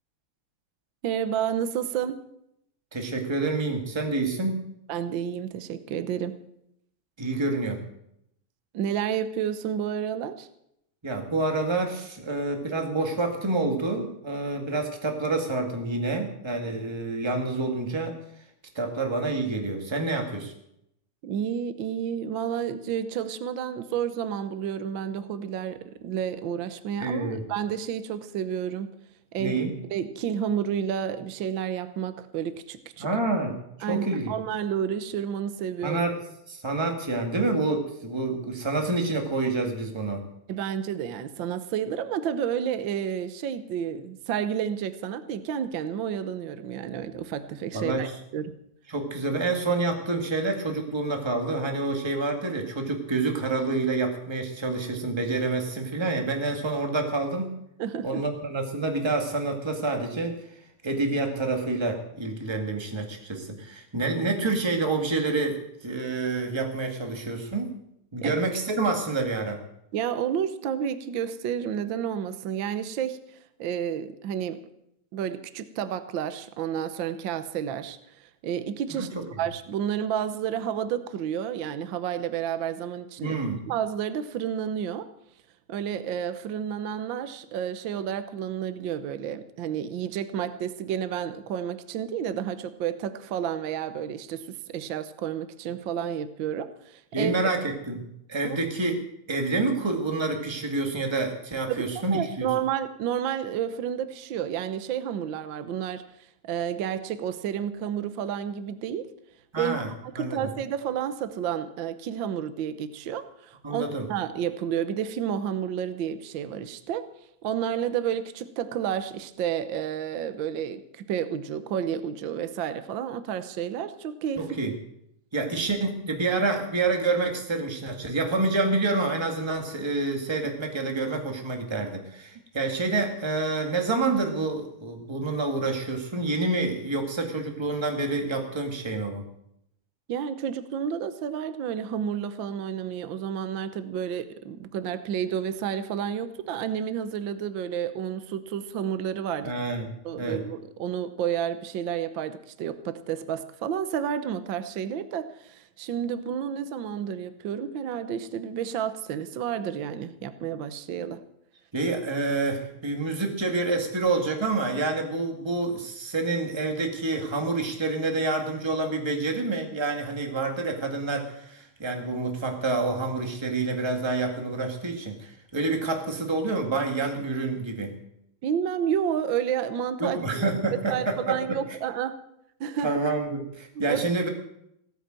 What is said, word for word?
Merhaba, nasılsın? Teşekkür ederim, iyiyim. Sen de iyisin. Ben de iyiyim, teşekkür ederim. İyi görünüyor. Neler yapıyorsun bu aralar? Ya bu aralar e, biraz boş vaktim oldu. E, biraz kitaplara sardım yine. Yani e, yalnız olunca kitaplar bana iyi geliyor. Sen ne yapıyorsun? İyi, iyi. Valla e, çalışmadan zor zaman buluyorum ben de hobilerle uğraşmaya ama Hmm. ben de şeyi çok seviyorum. El Neyi? böyle kil hamuruyla bir şeyler yapmak, böyle küçük küçük. Ha, çok Aynen, ilginç. onlarla uğraşıyorum, onu seviyorum. Sanat, sanat yani değil mi? Bu, bu sanatın içine koyacağız biz bunu. E, Bence de yani sanat sayılır ama tabii öyle e, şey değil, sergilenecek sanat değil. Kendi kendime oyalanıyorum yani öyle ufak tefek şeyler Vallahi yapıyorum. çok güzel. En son yaptığım şeyler çocukluğumda kaldı. Hani o şey vardır ya, çocuk gözü karalığıyla yapmaya çalışırsın, beceremezsin filan ya. Ben en son orada kaldım. Ondan sonrasında bir daha sanatla sadece edebiyat tarafıyla ilgilendim işin açıkçası. Ne, ne tür şeyle objeleri e, yapmaya çalışıyorsun? Ya Görmek isterim aslında bir ara. Ya olur tabii ki gösteririm, neden olmasın. Yani şey e, hani böyle küçük tabaklar, ondan sonra kaseler, e, iki Ha, çok çeşit iyi. var. Bunların bazıları havada kuruyor, yani havayla beraber zaman içinde kuruyor. Hmm. Bazıları da fırınlanıyor. Öyle e, fırınlananlar e, şey olarak kullanılabiliyor, böyle hani yiyecek maddesi gene ben koymak için değil de daha çok böyle takı falan veya böyle işte süs eşyası koymak için falan yapıyorum. Şeyi E, merak ettim. Evdeki evde mi kur- bunları pişiriyorsun ya da şey Tabii yapıyorsun, tabii. işliyorsun? Normal normal e, fırında pişiyor. Yani şey hamurlar var. Bunlar e, gerçek o seramik hamuru falan gibi değil. Böyle Ha, anladım. kırtasiyede falan satılan e, kil hamuru diye geçiyor. Anladım. Onunla yapılıyor. Bir de fimo hamurları diye bir şey var işte. Onlarla da böyle küçük takılar, işte e, böyle küpe ucu, kolye ucu vesaire falan, o tarz şeyler çok keyifli. Çok iyi. Ya işin bir ara bir ara görmek isterim işin açıkçası. Yapamayacağım biliyorum ama en azından e, seyretmek ya da görmek hoşuma giderdi. Yani şeyde e, ne zamandır bu bununla uğraşıyorsun? Yeni mi yoksa çocukluğundan beri yaptığın bir şey mi bu? Yani çocukluğumda da severdim öyle hamurla falan oynamayı. O zamanlar tabii böyle bu kadar Play-Doh vesaire falan yoktu da annemin hazırladığı böyle un, su, tuz hamurları vardı. Ha, O- Böyle evet. onu boyar bir şeyler yapardık işte, yok patates baskı falan, severdim o tarz şeyleri de. Şimdi bunu ne zamandır yapıyorum? Herhalde işte bir beş altı senesi vardır yani yapmaya başlayalı. Şey, e, bir müzikçe bir espri olacak ama yani bu bu senin evdeki hamur işlerinde de yardımcı olan bir beceri mi? Yani hani vardır ya kadınlar yani bu mutfakta o hamur işleriyle biraz daha yakın uğraştığı için öyle bir katkısı da oluyor mu? Bay yan ürün gibi. Bilmem, yok öyle mantı Yok mu? açması vesaire falan yok. Aa. Tamam. Ya şimdi Böyle.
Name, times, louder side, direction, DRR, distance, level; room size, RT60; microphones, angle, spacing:
voice 1, 1.0-2.2 4.9-6.3 8.7-10.5 21.2-28.9 29.3-29.6 29.9-33.1 33.8-36.0 40.5-48.1 48.3-48.5 57.8-58.2 68.2-68.3 69.9-73.2 73.6-74.6 75.1-79.1 79.4-83.4 83.7-85.1 85.7-97.4 98.4-98.6 101.7-106.0 106.4-109.1 109.6-109.8 110.1-117.1 117.4-124.4 140.1-149.5 150.0-161.2 178.4-180.2 180.9-182.2 182.6-182.9 183.7-184.1, right 9 dB, 75° right, 11 dB, 1.1 m, -30 dB
voice 2, 2.9-4.6 7.2-7.8 11.0-18.2 18.7-20.5 27.0-27.4 29.4-29.7 33.0-33.6 33.9-34.3 35.8-36.2 36.5-40.2 47.7-48.1 48.9-57.5 58.0-60.4 60.8-67.8 68.1-69.6 79.0-79.2 83.2-83.6 97.1-98.0 98.3-99.0 99.3-102.5 109.5-109.9 110.2-110.5 113.6-114.1 124.3-124.7 125.3-139.2 149.4-150.4 161.7-177.9 180.0-181.6 182.8-184.3, right 3 dB, 10° right, 4 dB, 1.5 m, -28 dB
17.0 x 9.1 x 7.6 m, 0.78 s
omnidirectional pair, 3.3 m